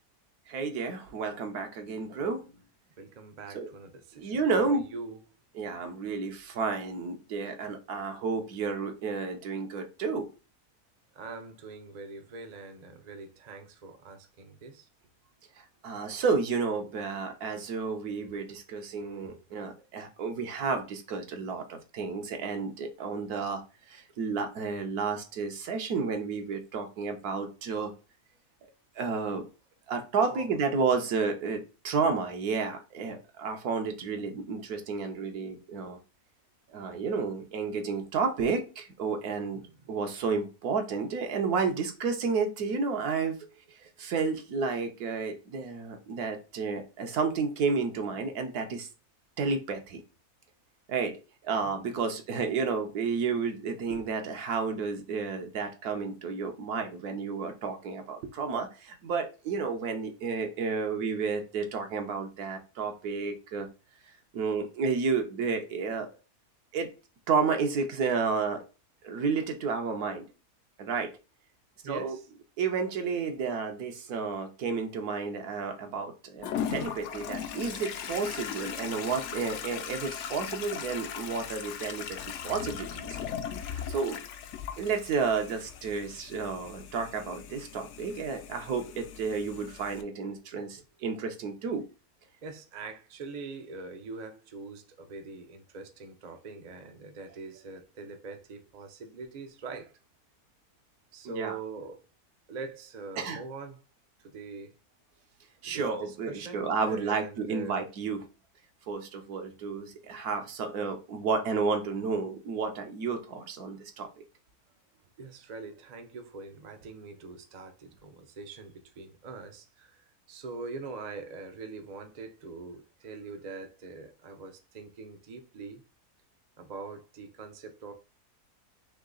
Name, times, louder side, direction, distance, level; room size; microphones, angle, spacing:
voice 1, 0.5-2.4 3.5-3.7 4.1-4.8 5.5-10.3 15.8-23.6 23.9-27.9 29.0-29.4 29.9-36.0 36.7-39.6 39.9-43.4 44.0-48.9 49.4-50.0 50.9-51.2 51.4-63.7 64.3-66.1 66.7-66.9 67.3-68.6 69.0-70.2 70.8-71.1 71.8-72.2 72.6-82.2 82.4-83.2 83.7-84.2 84.8-91.8 101.2-101.6 103.2-103.4 105.6-108.2 108.9-114.1, right 5 dB, 80° right, 1.3 m, -31 dB
voice 2, 3.0-5.2 11.1-14.9 30.3-30.6 39.5-39.7 43.4-43.5 51.5-51.7 71.8-72.2 90.5-90.8 92.4-99.9 101.1-102.0 102.5-103.8 104.2-104.8 105.6-107.8 115.2-120.0 120.3-125.8 126.6-127.9, right 4 dB, 60° right, 0.4 m, -43 dB
Toilet flush, 76.4-90.0, left 8 dB, 70° left, 0.7 m, -39 dB
3.8 x 3.1 x 3.7 m
omnidirectional pair, 1.6 m